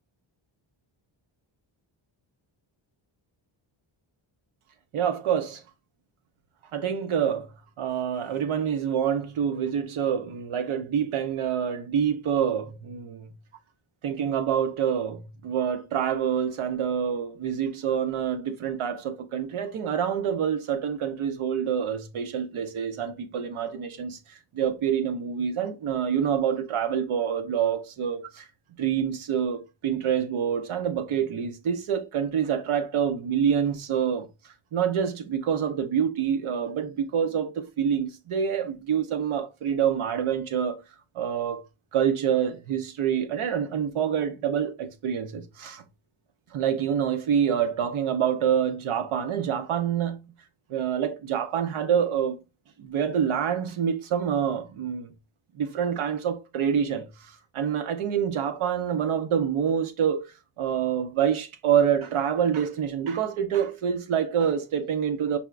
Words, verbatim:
Yeah, of course. I think uh, uh, everyone is wants to visit so mm, like a deep and uh, deep uh, mm, thinking about uh, uh, travels and uh, visits on uh, different types of a country. I think around the world, certain countries hold uh, special places and people imaginations. They appear in the movies and uh, you know about the travel bo- blogs. Uh, dreams uh, pinterest boards and the bucket list these uh, countries attract uh, millions uh, not just because of the beauty uh, but because of the feelings they give some uh, freedom adventure uh, culture history and un- unforgettable experiences like you know if we are talking about uh, japan uh, japan uh, like japan had a uh, where the lands meet some uh, mm, different kinds of tradition and I think in japan one of the most uh, uh, wished or a travel destination because it uh, feels like uh, stepping into the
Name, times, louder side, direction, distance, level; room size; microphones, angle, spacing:
voice 1, 4.9-5.6 6.7-7.5 7.8-13.3 14.0-24.2 24.5-28.4 28.8-34.3 34.7-40.8 41.1-41.6 41.9-45.8 46.5-50.2 50.7-52.4 52.8-55.1 55.6-57.1 57.5-60.3 60.6-65.4, right 8 dB, 85° right, 1.0 m, -26 dB
5.5 x 3.5 x 2.4 m
wide cardioid pair, 155°, 48 cm